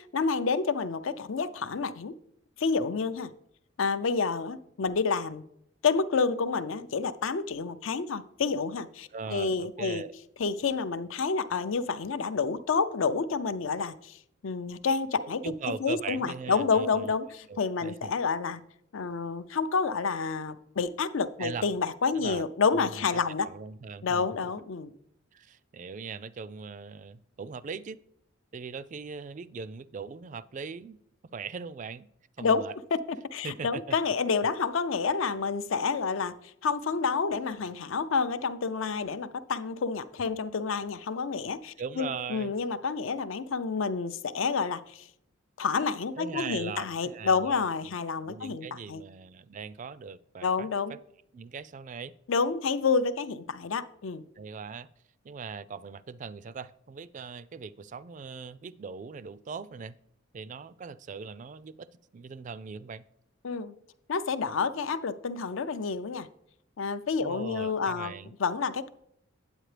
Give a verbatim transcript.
Nó mang đến cho mình một cái cảm giác thỏa mãn. Ví dụ như ha, à, bây giờ á, mình đi làm, cái mức lương của mình á, chỉ là tám triệu một tháng thôi, ví dụ ha, Ờ, thì ô thì kê. thì khi mà mình thấy là, ờ, như vậy nó đã đủ tốt, đủ cho mình, gọi là, ừm, trang trải Nhu cái chi cầu phí cơ sinh bản đi hoạt ha, đúng, đúng, đúng, đúng, ờ, thì mình sẽ, gọi là, ờ, hông có, gọi là, bị áp lực về Hài lòng, tiền bạc quá tức là nhiều đúng rồi, ừm, hài cảm giác lòng đó. hài lòng, ờ, Đúng, ừm. đúng, ừm. Hiểu nha, nói chung, ơ, cũng hợp lý chứ, tại vì đôi khi, ơ, biết dừng biết đủ nó hợp lý, nó khỏe, đúng hông bạn? Không bị Đúng, mệt. đúng, có nghĩa điều đó hổng có nghĩa là mình sẽ, gọi là, hông phấn đấu để mà hoàn hảo hơn ở trong tương lai để mà có tăng thu nhập thêm trong tương lai nha, hông có nghĩa. Đúng Nhưng rồi. ừm, nhưng mà có nghĩa là bản thân mình sẽ, gọi là, thỏa mãn với Thấy cái hài hiện lòng, thấy tại hài đúng lòng rồi, hài lòng với với cái những hiện cái gì tại. mà đang có được và Đúng, phát phát đúng. triển những cái sau này. Đúng, thấy vui với cái hiện tại đó, ừm. Hay quá! Nhưng mà còn về mặt tinh thần thì sao ta? Hông biết, ơ, cái việc mà sống, ơ, biết đủ nè, đủ tốt này nè, thì nó có thực sự là nó giúp ích cho tinh thần nhiều hông bạn? Ừm, nó sẽ đỡ cái áp lực tinh thần rất là nhiều á nha. À, ví dụ Ồ, như, sao ờ, bạn? vẫn là cái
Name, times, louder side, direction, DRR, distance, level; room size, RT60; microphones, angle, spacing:
voice 1, 0.0-2.1 2.6-3.3 3.8-5.4 5.8-10.0 10.4-14.2 14.4-15.4 15.8-18.6 18.9-23.5 24.0-24.9 32.4-32.6 33.3-36.3 36.6-45.1 45.6-49.0 50.4-50.9 52.3-54.2 63.4-63.7 64.1-66.3 66.8-68.1 68.4-68.9, left 5 dB, 70° left, 13 dB, 0.5 m, -29 dB
voice 2, 9.1-10.1 15.2-17.1 17.5-18.1 21.4-21.7 22.1-24.3 25.3-28.0 28.5-31.0 31.3-32.1 32.4-32.7 33.4-34.0 41.8-42.5 46.2-47.9 48.2-51.0 51.3-52.2 54.4-54.9 55.2-60.0 60.3-61.9 62.1-63.0 67.2-68.3, right 5 dB, 35° right, 17 dB, 0.3 m, -40 dB
9.0 x 8.6 x 3.3 m, 0.73 s
head